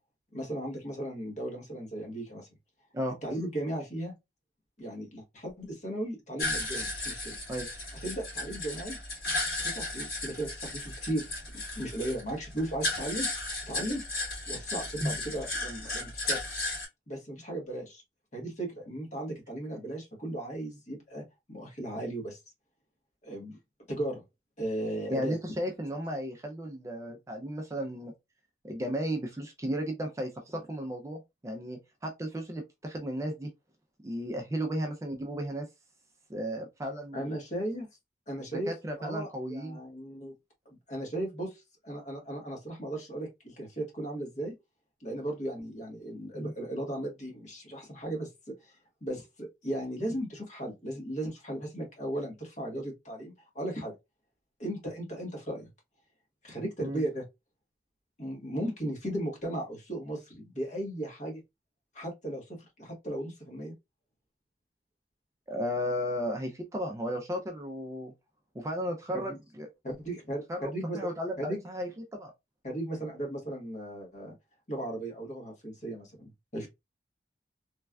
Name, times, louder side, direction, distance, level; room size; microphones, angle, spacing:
voice 1, 0.3-2.5 3.2-4.1 4.8-7.4 8.0-9.0 9.6-11.3 11.5-14.0 14.5-16.4 17.1-18.0 18.3-22.4 23.2-23.6 23.9-24.2 24.6-25.4 37.1-37.9 38.3-38.7 39.0-40.3 40.9-44.5 45.0-48.7 49.0-53.9 54.6-55.7 56.4-57.2 58.2-61.4 61.9-63.7 69.1-69.4 69.8-71.0 71.4-71.6 72.6-74.3 74.7-76.7, right 1 dB, 40° left, 1.1 m, -36 dB
Metal Slinky Paper Tube, 6.4-16.9, left 2 dB, 55° left, 1.8 m, -35 dB
voice 2, 25.1-28.1 28.6-33.5 34.0-35.7 36.3-37.4 38.7-39.8 46.3-46.5 56.8-57.0 65.5-68.1 68.5-69.7 70.5-70.6 70.9-72.3, equal, 15° right, 0.3 m, -34 dB
3.2 x 2.3 x 2.2 m
head